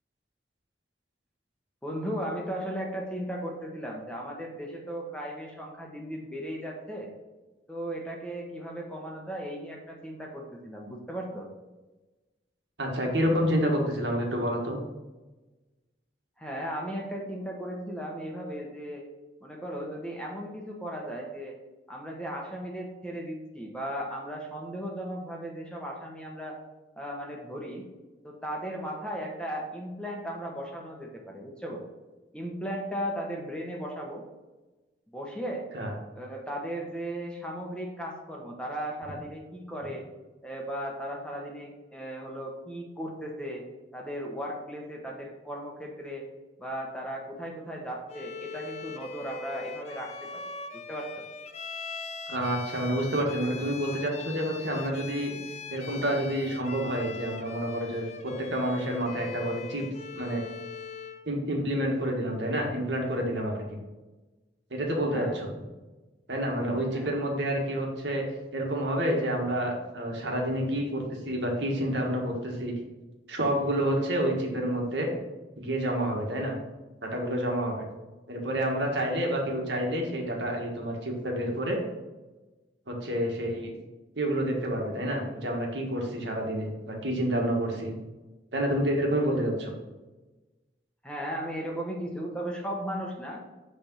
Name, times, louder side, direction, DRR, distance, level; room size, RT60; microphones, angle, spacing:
voice 1, 1.8-7.1 7.7-11.5 16.4-19.1 19.4-21.6 21.9-26.6 27.0-27.8 28.2-31.8 32.3-34.2 35.1-35.7 36.1-40.1 40.4-43.6 43.9-46.2 46.6-50.5 50.9-51.3 65.1-65.4 66.9-67.1 91.0-93.4, equal, 5° left, -1 dB, 1.1 m, -36 dB
voice 2, 12.8-14.8 35.7-35.9 52.3-55.3 55.7-59.9 60.2-60.4 61.3-63.8 64.7-65.5 66.3-68.2 68.5-72.7 73.3-75.1 75.6-76.6 77.0-77.9 78.3-81.8 82.9-83.7 84.2-88.0 88.5-89.7, right 1 dB, 80° right, 0 dB, 1.8 m, -29 dB
Bowed string instrument, 48.1-61.3, left 5 dB, 35° left, 0.4 m, -41 dB
8.7 x 3.5 x 5.6 m, 1.2 s
head